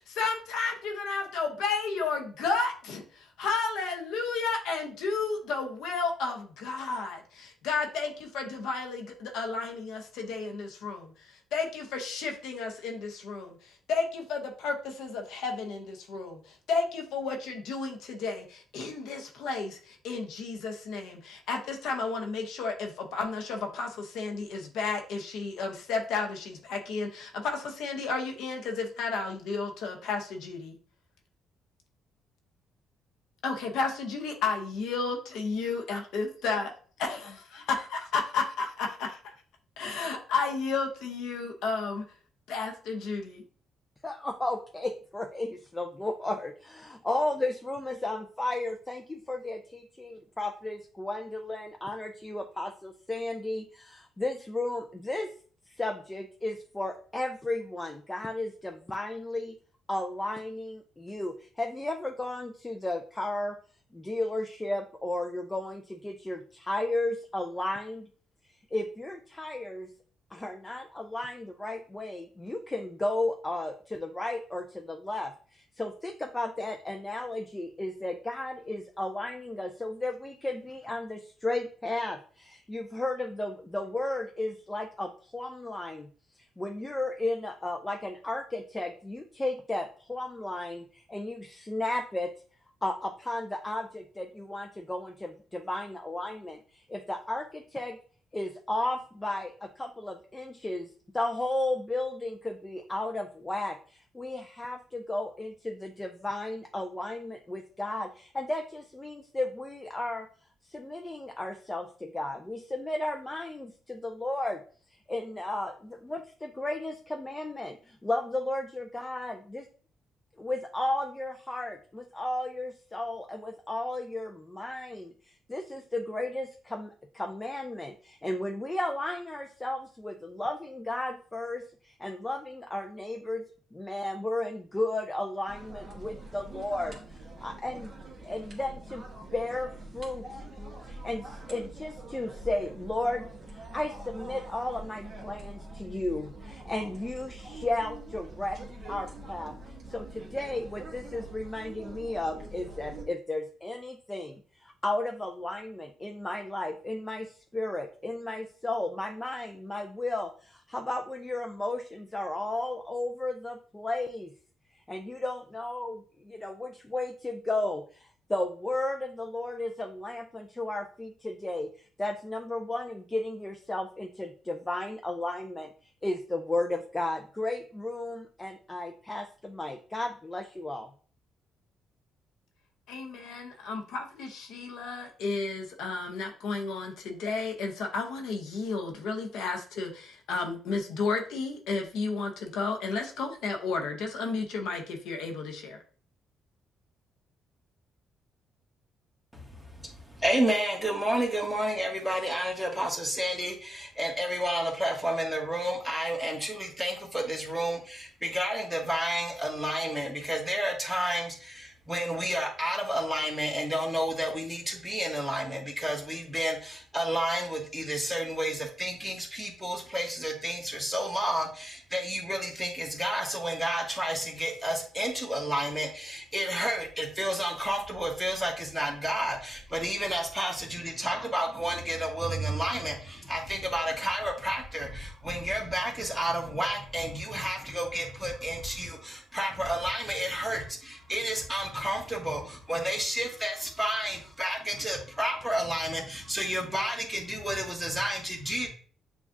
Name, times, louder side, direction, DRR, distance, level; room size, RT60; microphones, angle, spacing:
voice 1, 0.0-11.1 11.5-13.6 13.9-16.4 16.7-30.8 33.4-36.7 37.0-39.2 39.8-42.0 42.5-43.4 182.9-195.8, left 4 dB, 85° left, 3 dB, 0.7 m, -32 dB
voice 2, 44.0-55.3 55.8-59.6 59.9-63.5 63.9-68.1 68.7-69.9 70.3-86.1 86.6-92.3 92.8-98.0 98.3-100.9 101.1-110.3 110.7-114.6 115.1-119.6 120.4-125.1 125.5-133.4 133.7-137.9 138.2-139.0 139.3-140.4 140.9-148.6 148.9-149.5 149.9-164.3 164.9-171.7 172.0-175.7 176.0-180.9, left 2 dB, 15° left, 3 dB, 0.4 m, -34 dB
sound 1, 135.5-153.0, right 2 dB, 35° right, 1.2 m, -44 dB
voice 3, 199.3-248.7, equal, 5° right, 0 dB, 1.2 m, -31 dB
7.0 x 2.3 x 2.6 m, 0.43 s
cardioid pair, 90°, 0 cm